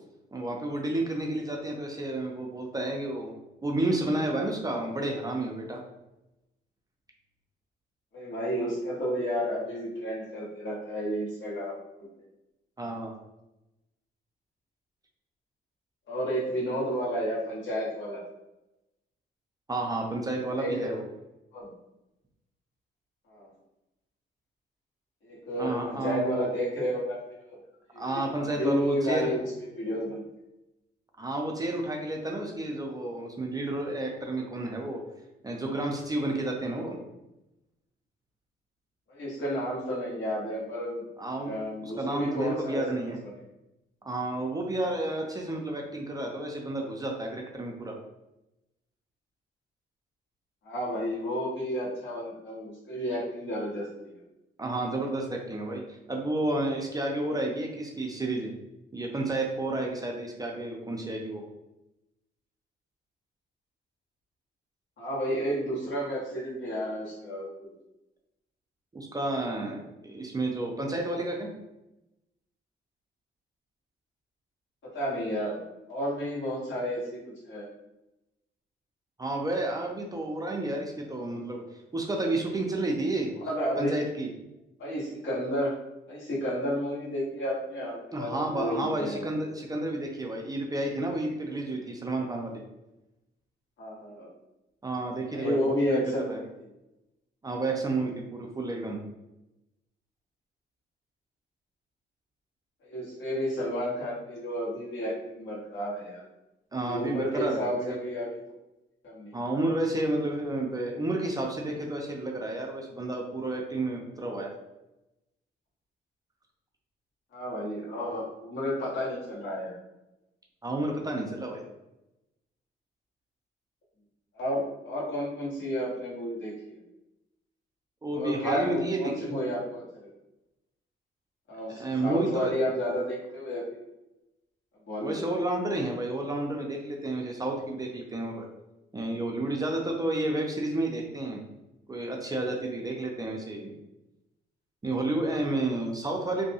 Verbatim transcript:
वहाँ पे वो डीलिंग करने के लिए जाते हैं, तो ऐसे वो बोलता है कि वो वो मीम्स बनाया हुआ है उसका, बड़े हरामी हो बेटा। नहीं भाई, उसका तो यार अभी भी ट्रेंड चलते रहता है ये इंस्टाग्राम पे। हाँ और एक विनोद वाला यार, पंचायत वाला था। हाँ हाँ, पंचायत वाला भी एक है वो। हाँ, एक हाँ हाँ पंचायत वाला वो, देख रहे हो ना हाँ फिर, पंचायत वाला वो रील चेयर, आई उस पे वीडियोस बनते हैं। हाँ वो चेयर उठा के लेता है ना उसकी, जो वो उसमें लीड रोल एक्टर में कौन है वो, जो ग्राम सचिव बन के जाते हैं ना वो। भाई उसका नाम तो नहीं याद है पर हाँ अ, उसका उसमें नाम भी तो मेरे थोड़ा को भी सा याद ऐसे नहीं है। कुछ बने। हाँ वो भी यार अच्छे से मतलब एक्टिंग कर रहा था, वैसे बंदा घुस जाता है करेक्टर में पूरा। हाँ भाई, वो भी अच्छा अ, उसकी भी एक्टिंग जबरदस्त थी यार। हाँ जबरदस्त एक्टिंग है भाई। अब वो अ, इसके आगे और आएगी कि इसकी सीरीज, ये पंचायत फोर आएगी शायद, इसके आगे कौन सी आएगी वो। हाँ भाई, एक दूसरा वेब सीरीज भी आ रहा है उसका कुछ। उसका अ, इसमें जो पंचायत वाले का क्या। पता नहीं यार, और भी बहुत सारे ऐसे कुछ है। हाँ वह अभी तो और आएंगे यार इसके तो मतलब, उसका तो अभी शूटिंग चल रही थी और अभी पंचायत की। भाई सिकंदर, भाई सिकंदर मूवी देखी है आपने? आमिर खान हाँ और बा, हीरोइन हाँ भाई, कौन है? सिकंदर सिकंदर भी देखिए भाई, ईद पे आई थी ना वो, ईद पे रिलीज हुई थी, सलमान खान वाली। हाँ हाँ। हाँ देखी थी भाई, भाई, वो बहुत भी एक्शन गजब है। मूवी थी। हाँ वो एक्शन मूवी थी पूरी फुल एकदम। भाई उस पे भी सलमान खान की जो अभी भी एक्टिंग बरकरार है यार। हाँ अभी उम्र के बरकरार है हिसाब भाई से यार। भी अभी तो कम नहीं हाँ है। उम्र वैसे मतलब अ, उम्र के हिसाब से देखे तो ऐसे लग रहा है यार, वैसे बंदा पूरा एक्टिंग में उतरा हुआ है। हाँ भाई, और उम्र पता नहीं चल रहा है यार। हाँ उम्र पता नहीं चला भाई। और और कौन कौन सी आपने मूवी देखी है? वो भी और हाल क्या ही में तो ये कौन सी देखी। मूवी आपको अच्छा लगता है? मूवी साउथ तो वाली आप ज्यादा देखते हो या फिर वैसे बॉलीवुड? ऑलराउंडर ही है भाई, ऑलराउंडर में देख लेते हैं, वैसे साउथ की भी देख लेते हैं, और अ, ये हॉलीवुड ज्यादातर तो ये वेब सीरीज में ही देखते हैं। कोई अच्छी आ जाती है तो देख लेते हैं वैसे ही। नहीं हॉलीवुड में साउथ वाले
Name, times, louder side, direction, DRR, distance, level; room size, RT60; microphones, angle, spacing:
voice 1, 0.3-3.3 3.6-5.8 12.8-13.1 19.7-21.0 25.6-26.5 28.0-29.3 31.2-35.0 35.4-37.0 41.2-41.5 41.8-43.2 44.0-48.0 54.6-55.8 56.1-58.5 58.9-61.4 68.9-71.5 79.2-81.6 81.9-83.3 83.8-84.3 88.1-92.6 94.8-96.4 97.4-99.0 106.7-108.0 109.3-114.5 120.6-121.6 128.0-129.4 131.7-132.5 135.0-138.5 138.9-141.4 141.9-143.7 144.8-146.5, right 2 dB, 20° right, 0 dB, 0.4 m, -31 dB
voice 2, 8.1-12.1 16.1-18.2 20.6-20.9 21.5-21.7 23.3-23.5 25.2-27.2 27.9-29.4 29.7-30.2 39.1-41.0 41.4-43.3 50.6-54.2 65.0-67.7 74.8-75.6 75.9-77.7 83.4-83.9 84.8-85.7 86.1-89.2 93.8-94.3 95.3-96.5 102.8-106.2 106.9-108.4 109.0-109.6 117.3-119.7 124.3-126.8 128.1-130.1 131.5-133.8 134.9-135.3, equal, 65° left, -7 dB, 1.4 m, -31 dB
2.7 x 2.2 x 2.8 m, 0.93 s
cardioid pair, 90°, 20 cm